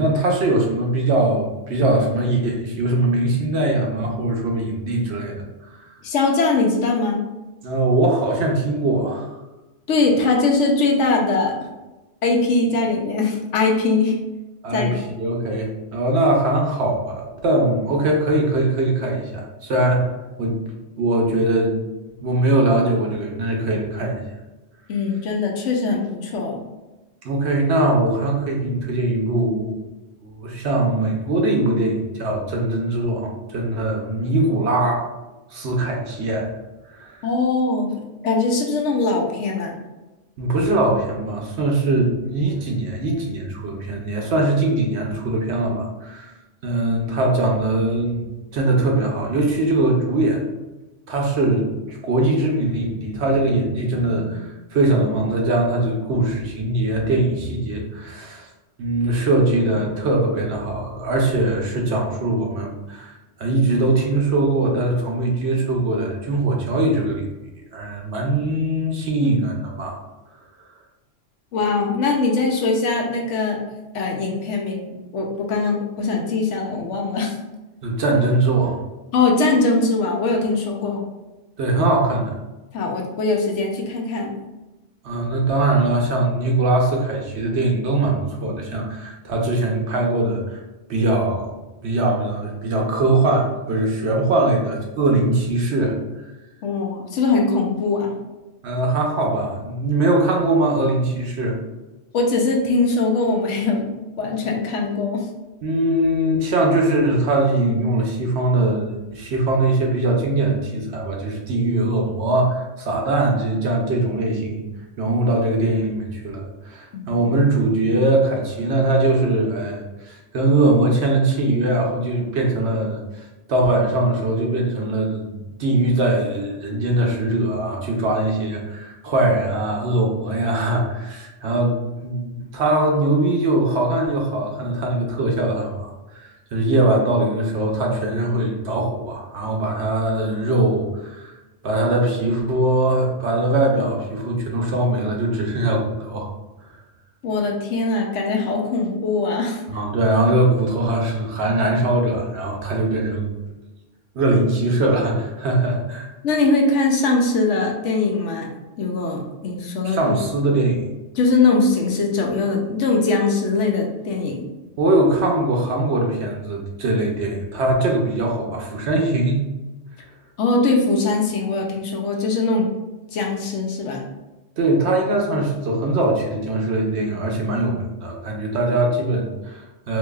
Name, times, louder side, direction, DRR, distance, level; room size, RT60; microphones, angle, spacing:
voice 1, 0.0-5.3 5.7-5.9 7.6-9.4 14.6-20.1 20.4-20.6 21.0-21.8 22.1-24.2 27.2-29.8 30.3-35.1 35.5-36.5 36.9-37.2 40.4-46.3 46.6-48.2 48.5-50.4 51.1-58.5 58.8-63.1 63.4-67.2 67.7-70.0 77.8-78.8 81.6-82.3 85.0-90.6 90.9-96.0 98.6-101.6 105.6-114.6 115.0-123.0 123.5-131.8 132.0-141.3 141.6-146.3 149.7-153.3 154.1-156.1 159.8-160.8 164.8-169.4 174.6-180.0, right 2 dB, 65° right, 0 dB, 0.9 m, -21 dB
voice 2, 6.0-7.2 9.9-11.5 12.2-14.2 14.7-14.9 24.9-26.6 37.2-37.9 38.2-39.7 71.5-73.6 73.9-77.3 79.1-81.1 82.7-84.3 96.6-98.1 102.1-103.9 104.2-105.3 116.9-117.2 147.2-149.6 156.2-158.5 158.8-160.1 161.2-164.4 170.4-172.7 173.1-174.0, left 3 dB, 75° left, 1 dB, 0.9 m, -21 dB
3.9 x 3.0 x 2.3 m, 1.1 s
omnidirectional pair, 1.3 m